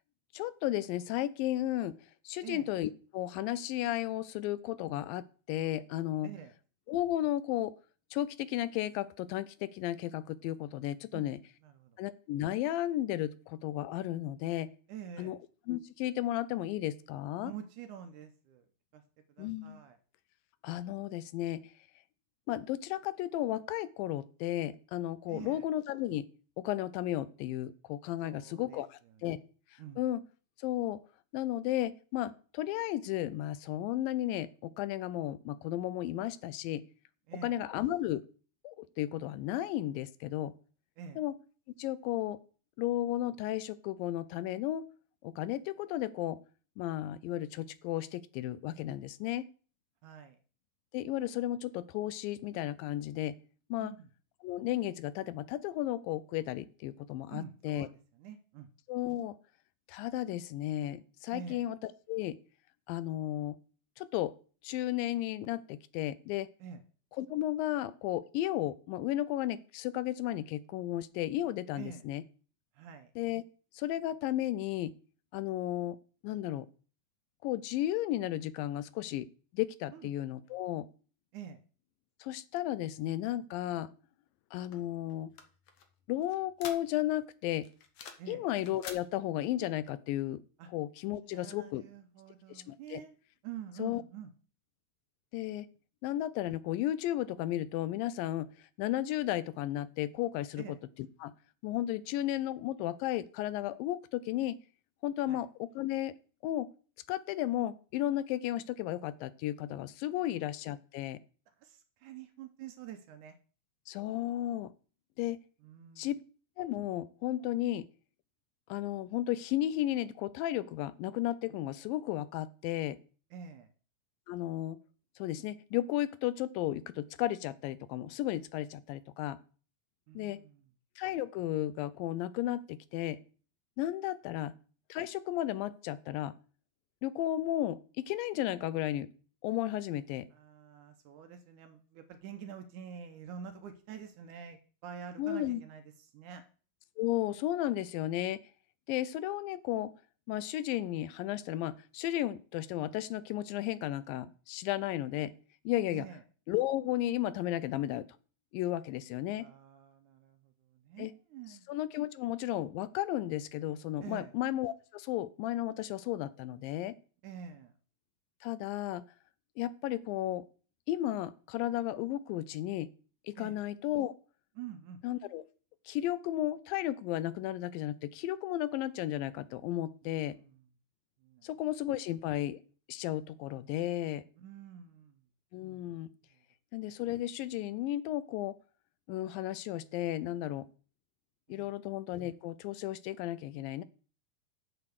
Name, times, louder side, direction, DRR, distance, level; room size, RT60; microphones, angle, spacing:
voice 1, 0.3-2.0 2.3-6.3 6.9-7.7 8.1-11.4 12.0-14.7 15.2-15.4 15.7-17.5 19.4-19.8 20.6-21.7 22.5-26.3 26.6-29.4 30.0-30.2 30.6-31.0 31.3-36.8 37.4-38.2 38.6-40.5 41.2-41.4 41.8-42.4 42.8-44.9 45.2-46.4 46.8-49.5 50.9-53.4 53.7-53.9 54.4-57.9 58.9-59.4 59.9-62.4 62.9-63.6 64.0-64.3 64.6-66.5 67.2-72.2 73.2-73.4 73.7-74.9 75.3-76.0 76.2-76.7 77.4-79.3 79.5-80.9 82.2-83.9 84.5-85.3 86.1-87.7 88.3-90.4 90.7-91.8 92.5-93.0 93.8-94.0 95.3-95.7 96.0-98.5 98.8-100.8 101.2-101.3 101.6-104.6 105.0-106.1 106.4-106.7 107.1-111.2 113.9-114.7 115.2-115.4 116.0-116.2 116.6-117.9 118.7-123.0 124.3-124.8 125.2-129.4 130.2-130.4 131.0-133.2 133.8-134.6 134.9-136.3 137.0-139.1 139.4-140.3 145.2-145.6 147.0-148.4 148.9-149.9 150.3-155.3 155.7-156.1 156.5-158.1 158.5-159.5 161.0-161.1 161.7-167.0 168.4-169.0 169.6-170.4 170.9-172.9 173.3-174.1 175.0-175.4 175.9-180.4 181.4-182.6 182.9-184.2 185.5-186.1 186.7-188.6 189.1-190.7 191.5-193.8, left 13 dB, 85° left, 17 dB, 2.2 m, -34 dB
voice 2, 11.6-12.0 14.9-15.4 17.4-18.7 18.9-19.0 19.4-20.0 25.3-25.7 28.2-28.8 29.2-29.4 29.8-30.0 37.3-37.6 41.0-41.2 50.0-50.4 53.8-54.1 57.3-57.9 58.2-58.7 61.3-61.6 66.6-66.8 71.7-72.0 72.8-73.1 79.9-80.1 81.3-81.6 88.2-88.5 90.6-90.7 91.3-93.1 93.4-94.3 100.6-100.8 105.3-105.4 110.2-110.5 111.6-113.4 115.6-116.1 123.3-123.7 130.1-130.6 140.3-145.8 146.1-146.4 155.9-156.2 159.4-161.7 164.0-164.3 167.2-167.7 173.4-173.6 174.6-175.0 180.0-180.6 181.2-181.5 184.4-185.2 185.8-186.0 191.5-191.8, right 8 dB, 75° right, 7 dB, 2.0 m, -47 dB
sound 1, 84.7-87.2 87.5-88.3 88.6-89.0, left 6 dB, 70° left, 1.5 m, -47 dB
6.9 x 6.9 x 6.4 m, 0.39 s
omnidirectional pair, 4.1 m